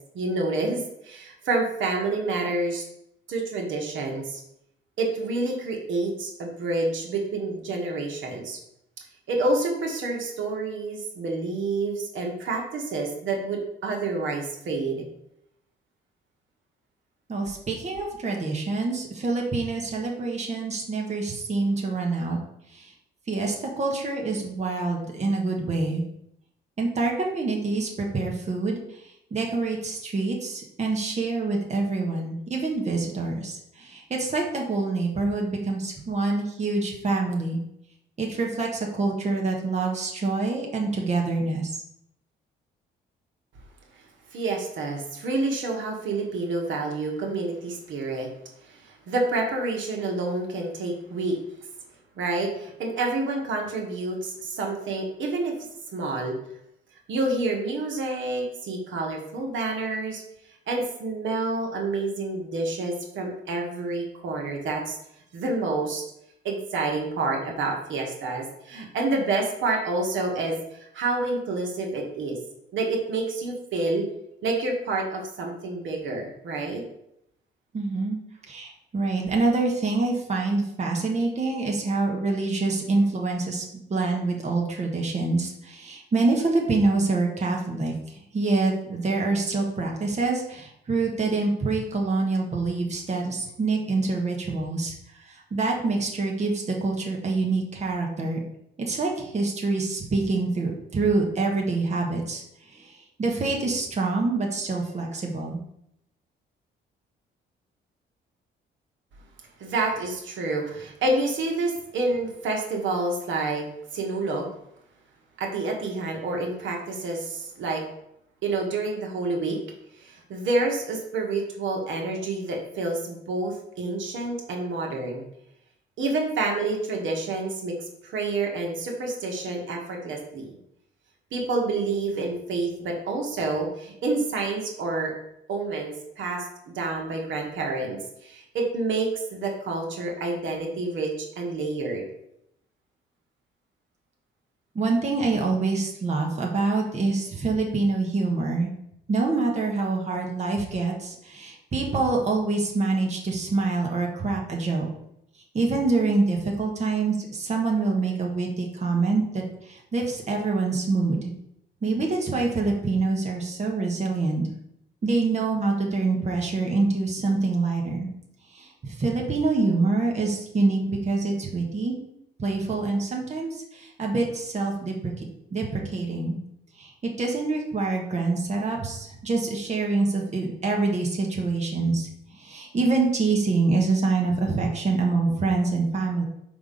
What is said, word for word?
You notice, from family matters to traditions, it really creates a bridge between generations. It also preserves stories, beliefs, and practices that would otherwise fade. Well, speaking of traditions, Filipino celebrations never seem to run out. Fiesta culture is wild in a good way. Entire communities prepare food, decorate streets, and share with everyone, even visitors. It's like the whole neighborhood becomes one huge family. It reflects a culture that loves joy and togetherness. Fiestas really show how Filipino value community spirit. The preparation alone can take weeks, right? And everyone contributes something, even if small. You'll hear music, see colorful banners, and smell amazing dishes from every corner. That's the most exciting part about fiestas. And the best part also is how inclusive it is. Like it makes you feel like you're part of something bigger, right? Mhm. Right. Another thing I find fascinating is how religious influences blend with old traditions. Many Filipinos are Catholic, yet there are still practices rooted in pre colonial beliefs that sneak into rituals. That mixture gives the culture a unique character. It's like history speaking through, through everyday habits. The faith is strong but still flexible. That is true. And you see this in festivals like Sinulog, ati-atihan, or in practices like, you know, during the Holy Week. There's a spiritual energy that feels both ancient and modern. Even family traditions mix prayer and superstition effortlessly. People believe in faith, but also in signs or omens passed down by grandparents. It makes the culture identity rich and layered. One thing I always laugh about is Filipino humor. No matter how hard life gets, people always manage to smile or crack a joke. Even during difficult times, someone will make a witty comment that lifts everyone's mood. Maybe that's why Filipinos are so resilient. They know how to turn pressure into something lighter. Filipino humor is unique because it's witty, playful, and sometimes a bit self deprecating. It doesn't require grand setups, just sharings of e- everyday situations. Even teasing is a sign of affection among friends and family.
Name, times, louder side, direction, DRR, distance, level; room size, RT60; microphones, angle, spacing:
voice 1, 0.1-2.8 3.3-4.4 5.0-8.6 9.3-15.0 44.3-48.3 48.6-51.4 52.2-56.3 57.1-60.2 60.7-65.0 65.3-66.0 66.4-72.4 72.7-74.0 74.4-76.8 109.6-113.6 113.9-114.5 115.4-117.8 118.4-119.6 119.9-125.2 126.0-130.5 131.3-135.1 135.5-142.0, right 3 dB, 75° right, 1 dB, 1.4 m, -28 dB
voice 2, 17.3-22.4 22.7-22.9 23.3-26.0 26.8-29.0 29.3-37.6 38.2-41.8 77.7-78.2 78.5-83.6 83.9-98.4 98.8-105.6 144.7-148.7 149.1-154.9 155.5-161.3 161.8-164.4 165.0-168.1 168.5-172.0 172.4-175.2 175.5-176.4 176.8-186.2, right 3 dB, 35° right, -1 dB, 1.4 m, -26 dB
5.4 x 3.4 x 5.3 m, 0.77 s
cardioid pair, 90°, 20 cm